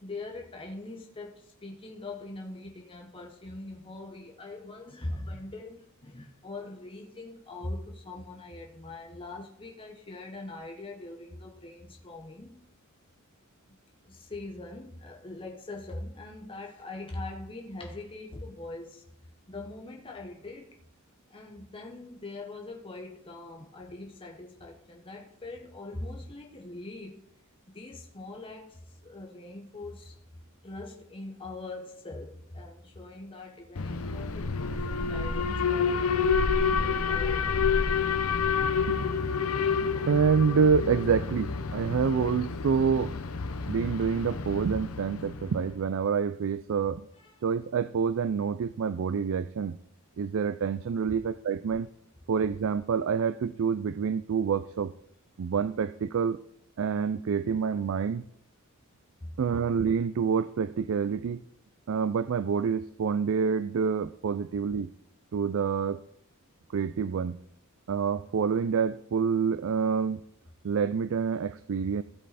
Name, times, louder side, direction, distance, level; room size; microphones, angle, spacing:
voice 1, 0.0-12.6 13.7-13.8 14.0-19.0 19.5-20.8 21.3-27.2 27.7-30.2 30.6-38.1 47.2-47.4 51.1-51.2 59.2-59.3, left 2 dB, 25° left, 1.0 m, -42 dB
Alarm, 33.8-45.8, left 5 dB, 85° left, 0.7 m, -29 dB
voice 2, 40.1-43.1 43.7-47.1 47.4-49.8 50.2-51.9 52.3-54.9 55.4-56.4 56.8-58.3 59.4-61.4 61.9-64.9 65.3-66.0 66.7-67.4 67.9-70.2 70.6-72.0, right 6 dB, 65° right, 0.4 m, -27 dB
16.0 x 5.5 x 4.1 m
head